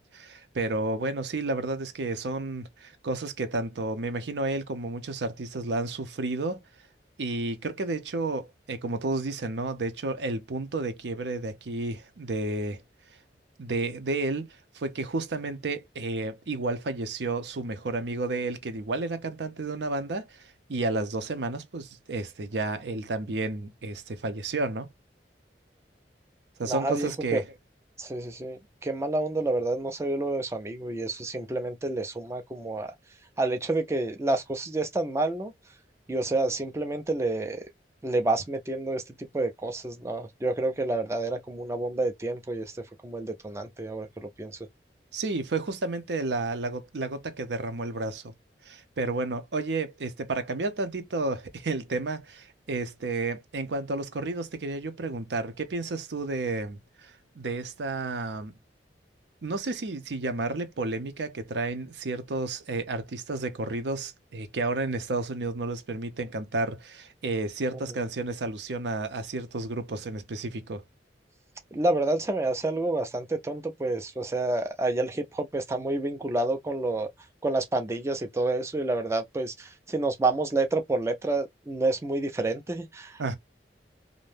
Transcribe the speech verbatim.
Pero bueno, sí, la verdad es que son cosas que tanto me imagino él como muchos artistas la han sufrido. Y creo que de hecho, eh, como todos dicen, ¿no? De hecho, el punto de quiebre de aquí, de, de, de él, fue que justamente eh, igual falleció su mejor amigo de él, que igual era cantante de una banda, y a las dos semanas, pues, este, ya él también, este, falleció, ¿no? O sea, son Nada, cosas viejo, que, que, sí, sí, sí, qué mala onda, la verdad, no sabía lo de su amigo y eso simplemente le suma como a, al hecho de que las cosas ya están mal, ¿no? Y o sea, simplemente le, le vas metiendo este tipo de cosas, ¿no? Yo creo que la verdad era como una bomba de tiempo y este fue como el detonante, ahora que lo pienso. sí, fue justamente la, la, go- la gota que derramó el brazo. Pero bueno, oye, este, para cambiar tantito el tema, este, en cuanto a los corridos, te quería yo preguntar, ¿qué piensas tú de, de esta, no sé si, si llamarle polémica que traen ciertos eh, artistas de corridos eh, que ahora en Estados Unidos no les permiten cantar eh, ciertas Ujú. canciones alusión a, a ciertos grupos en específico? La verdad se me hace algo bastante tonto, pues, o sea, allá el hip hop está muy vinculado con lo, con las pandillas y todo eso, y la verdad, pues, si nos vamos letra por letra, no es muy diferente.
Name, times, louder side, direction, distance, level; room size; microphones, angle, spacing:
voice 1, 0.1-6.6 7.2-12.8 13.6-24.9 26.6-27.4 45.1-48.3 48.6-58.5 59.4-70.8 83.2-83.3, right 2 dB, 75° right, 0.6 m, -31 dB
voice 2, 26.7-27.4 28.0-32.9 33.4-35.5 36.1-37.6 38.0-44.6 71.7-77.1 77.4-83.3, right 2 dB, 15° right, 0.4 m, -29 dB
2.6 x 2.1 x 3.2 m
head